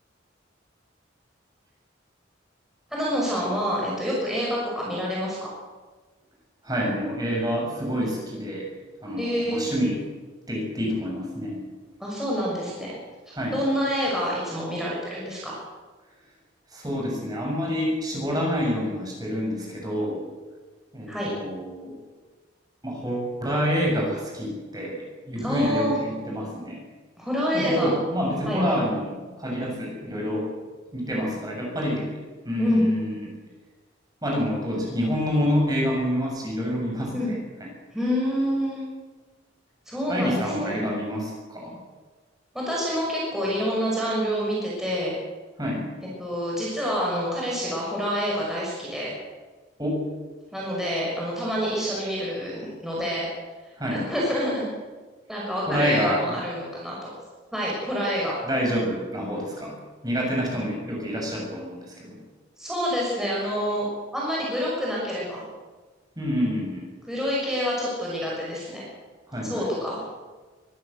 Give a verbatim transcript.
花野さんは、えっと、よく映画とか見られますか？はい、もう映画すごい好きで、あの、まあ、え趣味って言っていいと思いますね。ー、あ、そうなんですね。はい。どんな映画いつも見られてるんですか？そうですね。あんまり絞らないようにはしてるんですけど、えっはい。と、まあ、ホラー映画が好きっていうふうにはよく言っあてますね。ー、ホラー映画。けど、まあ別にホはい。ラーにも限らずいろいろ見てますが、やっぱり、うーうん。ん、まあでもどうでしょう。日本のもの映画も見ますし、いろいろ見ますうん。ね。はい。うーん。そうあゆみさんなんですね。は映画見ますか？私も結構いろんなジャンルを見てて、はい。えっと、実はあの、彼氏がホラー映画大好きで、お、なので、あの、たまに一緒に見るので、はい。なんかわかるホラー映画映画もあるのかなと。はい、ホラー映画。大丈夫な方ですか？苦手な人もよくいらっしゃると思うんですけど。そうですね。あの、あんまりグロくなければ。うんうんうん。黒い系はちょっと苦手ですね。はいはい。そうとか。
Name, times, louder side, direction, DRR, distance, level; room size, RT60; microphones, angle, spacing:
voice 1, 2.9-5.4 9.2-9.7 12.0-12.9 13.5-15.6 21.1-21.3 25.4-25.9 27.2-27.9 28.4-28.6 32.6-32.8 37.1-37.3 37.9-38.8 39.9-40.8 42.5-45.1 46.2-49.1 50.5-53.3 53.9-54.7 55.3-57.1 57.5-58.3 62.6-63.9 64.1-65.4 67.0-68.8 69.4-70.0, equal, ahead, -5 dB, 6.0 m, -27 dB
voice 2, 6.6-8.7 9.0-10.0 10.5-11.6 13.4-13.6 16.7-20.2 20.9-21.9 22.8-26.8 27.5-30.5 30.9-32.1 32.4-33.4 34.2-37.7 40.1-41.8 45.6-45.9 49.8-50.0 53.8-54.1 55.7-56.4 58.4-59.8 60.0-62.2 66.2-66.9 69.3-69.7, equal, 20° right, -2 dB, 7.0 m, -27 dB
23.5 x 15.0 x 8.0 m, 1.3 s
head